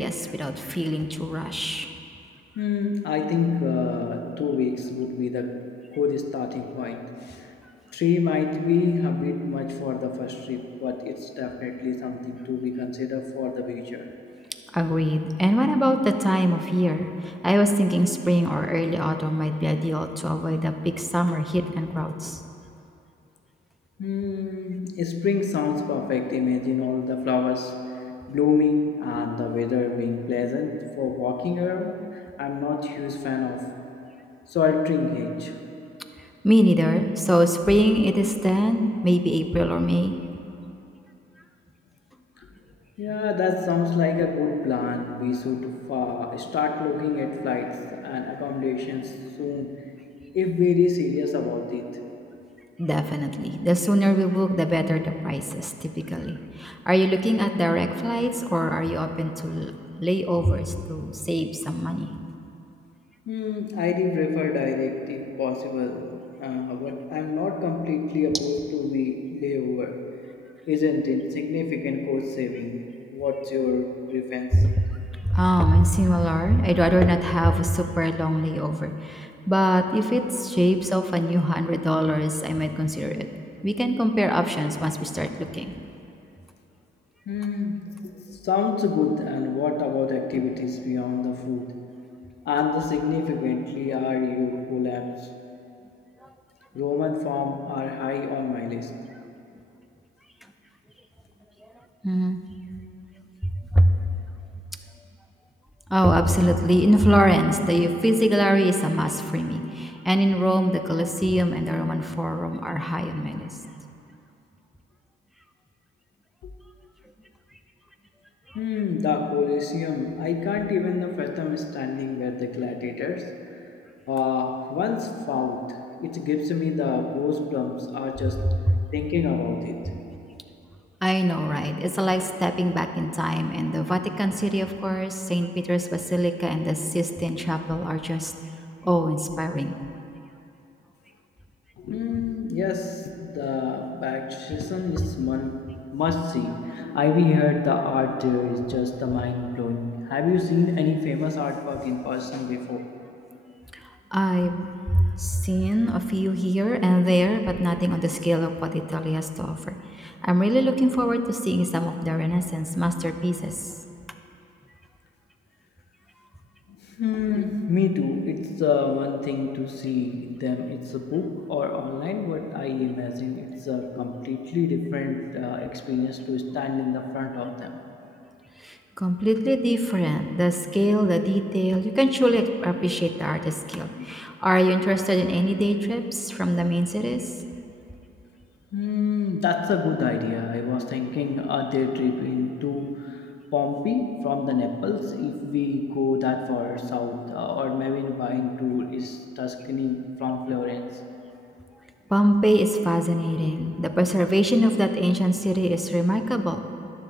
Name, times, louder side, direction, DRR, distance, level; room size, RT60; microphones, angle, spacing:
voice 1, 0.0-2.0 14.7-22.4 36.4-40.1 52.8-59.7 60.0-62.1 74.5-75.0 75.2-83.3 83.6-85.7 96.2-96.3 102.0-102.4 103.7-104.0 105.9-113.5 118.5-118.6 131.0-138.3 138.8-139.8 153.7-163.5 178.6-187.2 202.1-206.6, equal, ahead, 6 dB, 0.6 m, -23 dB
voice 2, 2.6-7.5 7.9-14.1 24.0-33.7 34.5-35.6 43.0-49.9 50.3-51.9 63.3-70.0 70.7-74.6 80.6-80.7 87.3-91.8 92.5-95.4 96.7-99.0 116.4-116.5 118.5-123.3 124.1-128.4 128.9-129.9 141.8-145.7 145.9-152.9 166.8-177.8 183.9-184.1 188.7-200.9 203.4-203.5, left 6 dB, 60° left, 7 dB, 0.6 m, -26 dB
11.5 x 6.7 x 3.5 m, 2.8 s
cardioid pair, 90°, 20 cm